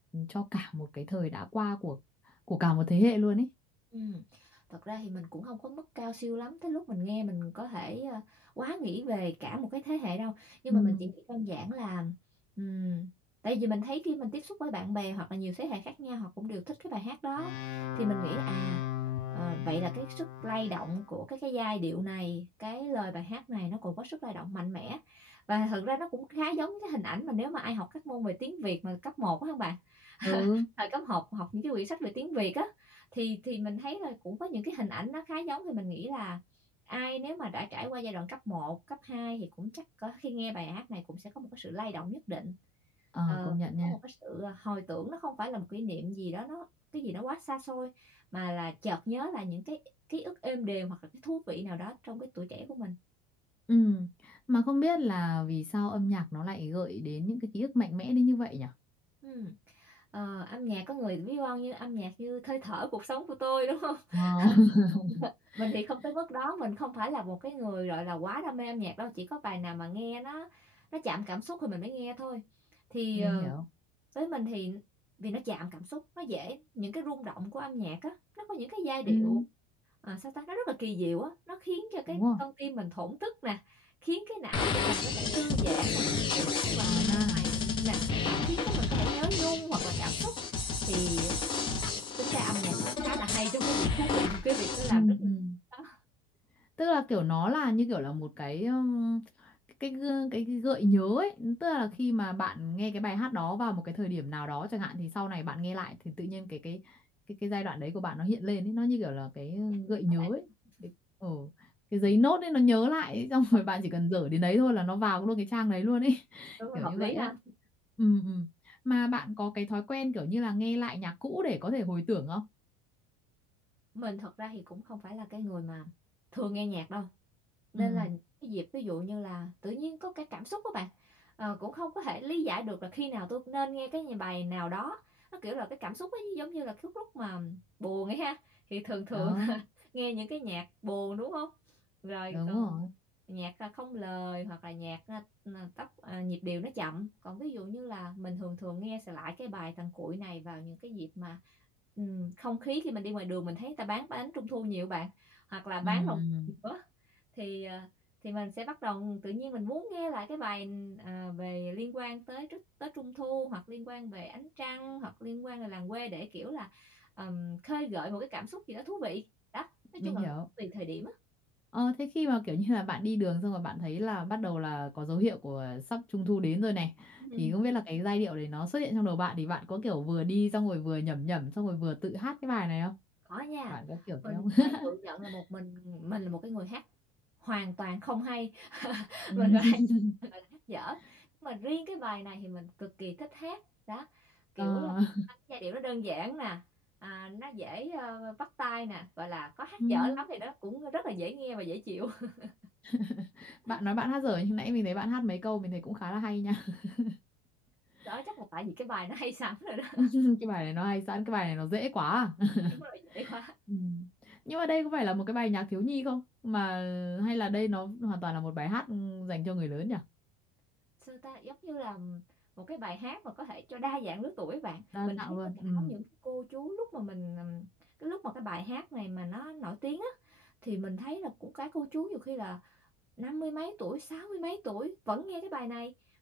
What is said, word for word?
cho cả một cái thời đã qua của của cả một thế hệ luôn ấy. Ừ. Thật ra thì mình cũng không có mức cao siêu lắm tới lúc mình nghe mình có thể uh, quá nghĩ về cả một cái thế hệ đâu. Nhưng mà ừ. mình chỉ nghĩ đơn giản là um, tại vì mình thấy khi mình tiếp xúc với bạn bè hoặc là nhiều thế hệ khác nhau, họ cũng đều thích cái bài hát đó, thì mình nghĩ à uh, vậy là cái sức lay động của cái cái giai điệu này, cái lời bài hát này nó cũng có sức lay động mạnh mẽ. Và thật ra nó cũng khá giống cái hình ảnh mà nếu mà ai học các môn về tiếng Việt mà cấp một á không bạn? Ừ. Thời cấp học học những cái quyển sách về tiếng Việt á, thì thì mình thấy là cũng có những cái hình ảnh nó khá giống. Thì mình nghĩ là ai nếu mà đã trải qua giai đoạn cấp một, cấp hai thì cũng chắc có khi nghe bài hát này cũng sẽ có một cái sự lay động nhất định. Ờ, ờ công nhận nha. Có một cái sự hồi tưởng, nó không phải là một kỷ niệm gì đó nó cái gì nó quá xa xôi, mà là chợt nhớ là những cái ký ức êm đềm hoặc là cái thú vị nào đó trong cái tuổi trẻ của mình. Ừ. Mà không biết là vì sao âm nhạc nó lại gợi đến những cái ký ức mạnh mẽ đến như vậy nhỉ? Ừ. Ờ, âm nhạc có người ví von như âm nhạc như hơi thở cuộc sống của tôi, đúng không? À. Mình thì không tới mức đó, mình không phải là một cái người gọi là quá đam mê âm nhạc đâu, chỉ có bài nào mà nghe nó nó chạm cảm xúc thì mình mới nghe thôi. Thì uh, với mình thì vì nó chạm cảm xúc, nó dễ, những cái rung động của âm nhạc á, nó có những cái giai điệu ừ. à, sao ta, nó rất là kỳ diệu á, nó khiến cho cái con tim mình thổn thức nè, khiến cái não mình có thể thư giãn và nè, khiến cho mình có thể nhớ nhung hoặc là cảm xúc. Thì tính ra âm nhạc khá là hay trong cái việc thú vị, cái việc nó làm rất là đó. Tức là kiểu nó là như kiểu là một cái cái cái, cái gợi nhớ ấy, tức là khi mà bạn nghe cái bài hát đó vào một cái thời điểm nào đó chẳng hạn, thì sau này bạn nghe lại thì tự nhiên cái cái cái cái giai đoạn đấy của bạn nó hiện lên ấy, nó như kiểu là cái gợi nhớ ấy, cái, ừ, cái giấy nốt ấy nó nhớ lại ấy, xong rồi bạn chỉ cần dở đến đấy thôi là nó vào luôn cái trang đấy luôn ấy. Đúng, kiểu như vậy á. Ừ, ừ. Mà bạn có cái thói quen kiểu như là nghe lại nhạc cũ để có thể hồi tưởng không? Mình thật ra thì cũng không phải là cái người mà thường nghe nhạc đâu, nên ừ. là cái dịp ví dụ như là tự nhiên có cái cảm xúc của bạn, à, cũng không có thể lý giải được là khi nào tôi nên nghe cái bài nào đó. Nó kiểu là cái cảm xúc ấy, giống như là lúc lúc mà buồn ấy ha, thì thường thường nghe những cái nhạc buồn, đúng không? Rồi đúng còn rồi. Nhạc không lời hoặc là nhạc tốc à, nhịp điệu nó chậm. Còn ví dụ như là mình thường thường nghe sẽ lại cái bài Thằng Cuội này vào những cái dịp mà um, không khí khi mình đi ngoài đường mình thấy người ta bán bánh trung thu nhiều bạn, hoặc là bán lồng ừ. thì thì mình sẽ bắt đầu tự nhiên mình muốn nghe lại cái bài à, về liên quan tới tới trung thu, hoặc liên quan về ánh trăng, hoặc liên quan về làng quê, để kiểu là um, khơi gợi một cái cảm xúc gì đó thú vị đó. Nói chung là tùy thời điểm á. Ờ, thế khi mà kiểu như là bạn đi đường xong rồi bạn thấy là bắt đầu là có dấu hiệu của sắp trung thu đến rồi này, ừ. thì không biết là cái giai điệu này nó xuất hiện trong đầu bạn, thì bạn có kiểu vừa đi xong rồi vừa nhẩm nhẩm xong rồi vừa tự hát cái bài này không? Có nha. Bạn có kiểu mình tự nhận là một mình mình là một cái người hát hoàn toàn không hay. Mình là hát dở, mà riêng cái bài này thì mình cực kỳ thích hát đó, kiểu ờ. là giai điệu nó đơn giản nè, à, nó dễ uh, bắt tai nè, gọi là có hát dở ừ. lắm thì nó cũng rất là dễ nghe và dễ chịu. Bạn nói bạn hát dở, nhưng nãy mình thấy bạn hát mấy câu mình thấy cũng khá là hay nha. Đó chắc là tại vì cái bài nó hay sẵn rồi đó. Cái bài này nó hay sẵn, cái bài này nó dễ quá. Đúng rồi, dễ quá. Ừ. Nhưng mà đây có phải là một cái bài nhạc thiếu nhi không? Mà hay là đây nó hoàn toàn là một bài hát dành cho người lớn nhỉ? Sao ta, giống như là một cái bài hát mà có thể cho đa dạng lứa tuổi bạn. Đa mình thấy luôn. Có ừ. những cô chú lúc mà mình cái lúc mà cái bài hát này mà nó nổi tiếng á, thì mình thấy là cũng cái cô chú nhiều khi là năm mươi mấy tuổi, sáu mươi mấy tuổi vẫn nghe cái bài này.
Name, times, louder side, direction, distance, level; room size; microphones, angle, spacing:
voice 1, 0.1-2.0 2.5-3.5 10.7-11.1 30.2-30.7 43.1-44.0 53.7-58.7 64.1-65.2 65.6-65.7 73.1-73.6 79.0-79.5 82.1-82.4 86.8-87.4 94.9-95.6 96.8-99.5 99.8-107.0 107.4-110.5 110.8-110.9 111.2-111.5 111.9-117.3 118.0-122.4 127.7-128.1 139.1-139.6 142.3-142.9 155.8-156.5 170.0-170.4 171.7-182.9 183.7-184.9 185.2-185.4 189.3-190.1 194.6-195.2 199.8-200.2 202.8-207.1 208.0-208.1 210.0-212.8 213.1-213.3 213.7-220.0 224.9-225.9, left 2 dB, 5° left, 0.5 m, -30 dB
voice 2, 3.9-12.1 12.6-13.1 13.4-18.8 19.3-30.5 30.8-36.4 36.9-42.5 43.3-43.5 43.8-46.6 46.9-49.8 50.1-53.0 59.2-64.6 65.1-65.3 65.6-72.4 72.9-73.5 74.1-74.8 75.2-79.4 80.0-91.4 92.2-95.0 95.7-96.0 109.9-110.3 113.5-113.6 116.6-117.4 123.9-125.9 126.3-127.1 127.7-139.6 139.9-141.5 142.0-142.8 143.3-151.6 152.0-156.2 156.6-156.8 157.4-157.9 158.2-169.3 169.5-171.1 177.2-177.5 183.3-186.8 187.4-189.8 190.3-190.4 190.7-193.6 193.9-195.0 195.5-196.6 197.0-202.5 203.6-203.8 208.0-210.1 212.7-213.5 221.1-222.2 222.6-225.4 225.8-227.7 228.0-232.8 233.2-235.9, equal, 10° right, 1.1 m, -37 dB
sound 1, 17.4-21.0, left 13 dB, 70° left, 0.7 m, -37 dB
sound 2, 84.5-94.9, left 4 dB, 25° left, 0.9 m, -31 dB
2.9 x 2.5 x 3.3 m
supercardioid pair, 145°, 20 cm